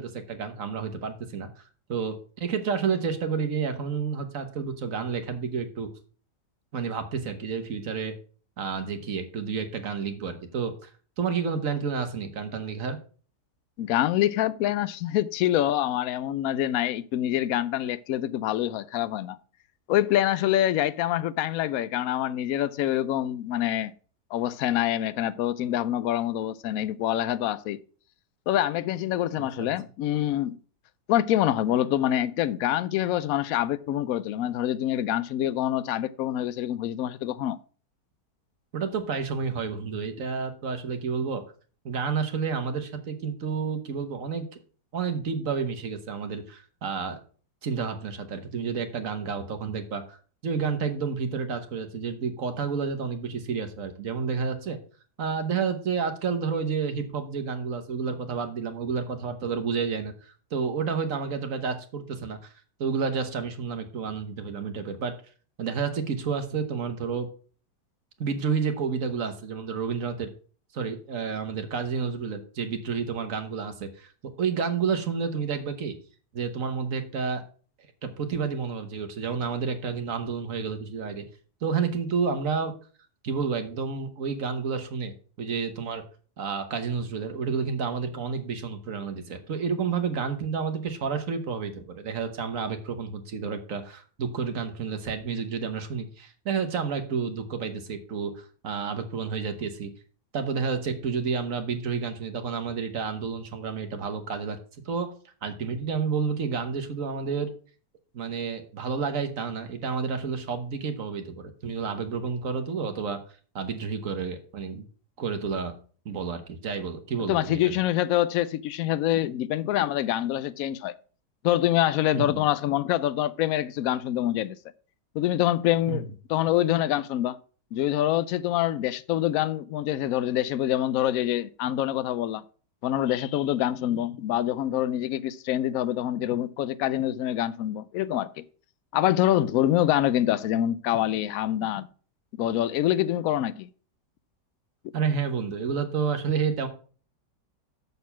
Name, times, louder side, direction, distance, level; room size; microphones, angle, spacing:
voice 1, 0.0-1.5 1.9-5.9 6.7-8.1 8.6-10.9 11.2-13.0 29.6-29.7 38.7-41.4 41.8-44.5 44.9-47.2 47.6-50.2 50.4-54.8 55.2-62.5 62.8-65.1 65.6-67.3 68.2-70.3 70.7-74.1 74.4-76.0 76.3-77.4 78.0-81.3 81.6-82.7 83.2-86.0 86.4-99.9 100.3-104.6 104.8-105.1 105.4-107.5 108.1-113.2 113.5-114.8 115.2-115.7 116.0-117.8 122.1-122.3 125.9-126.0 144.9-146.7, right 5 dB, 55° right, 1.4 m, -30 dB
voice 2, 13.8-19.4 19.9-23.9 24.3-27.8 28.5-30.6 31.1-37.6 117.3-121.0 121.4-124.6 125.1-127.4 127.7-132.4 132.8-138.4 138.9-141.9 142.4-143.7, left 13 dB, 70° left, 0.9 m, -25 dB
6.8 x 6.6 x 5.7 m
omnidirectional pair, 1.9 m